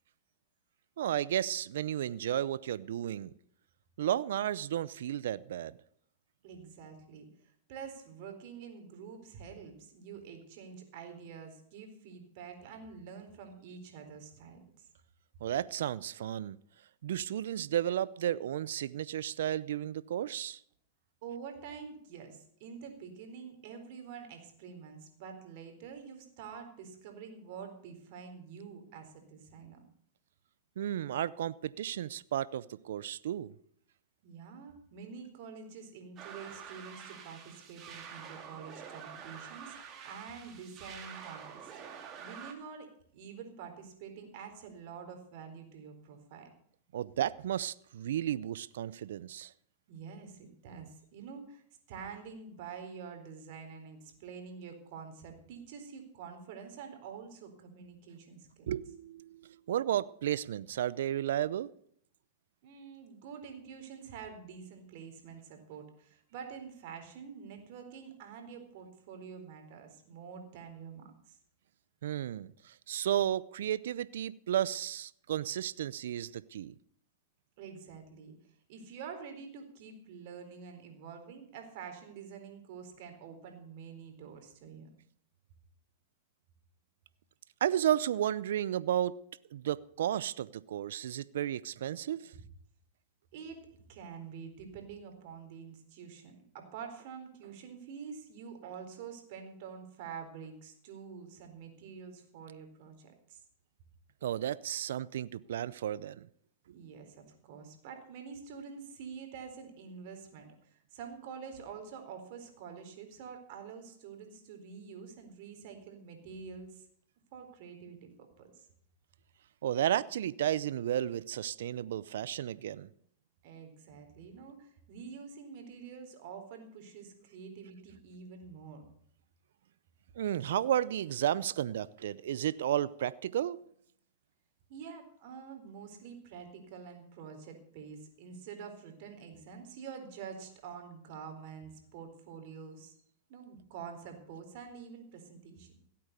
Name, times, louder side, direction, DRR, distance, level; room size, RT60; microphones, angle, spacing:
voice 1, 1.0-3.3 4.0-5.8 15.4-16.6 17.0-20.6 30.8-33.5 46.9-49.5 58.7-61.7 72.0-76.7 87.6-89.1 89.5-92.3 104.2-106.3 119.6-122.9 130.2-133.6, right 11 dB, 75° right, 19 dB, 0.6 m, -33 dB
voice 2, 6.4-14.8 21.2-29.8 34.2-41.7 42.2-46.5 49.9-51.6 51.9-58.7 62.6-71.4 77.6-78.3 78.7-84.9 92.3-92.4 93.3-93.6 93.9-103.4 106.7-116.8 117.3-118.1 118.4-118.7 123.4-128.8 134.7-142.9 143.3-145.8, right 6 dB, 60° right, 5 dB, 4.0 m, -47 dB
sound 1, 36.2-42.5, right 7 dB, 35° right, 2.9 m, -47 dB
16.5 x 8.7 x 6.8 m, 0.64 s
hypercardioid pair, 110°, 0 cm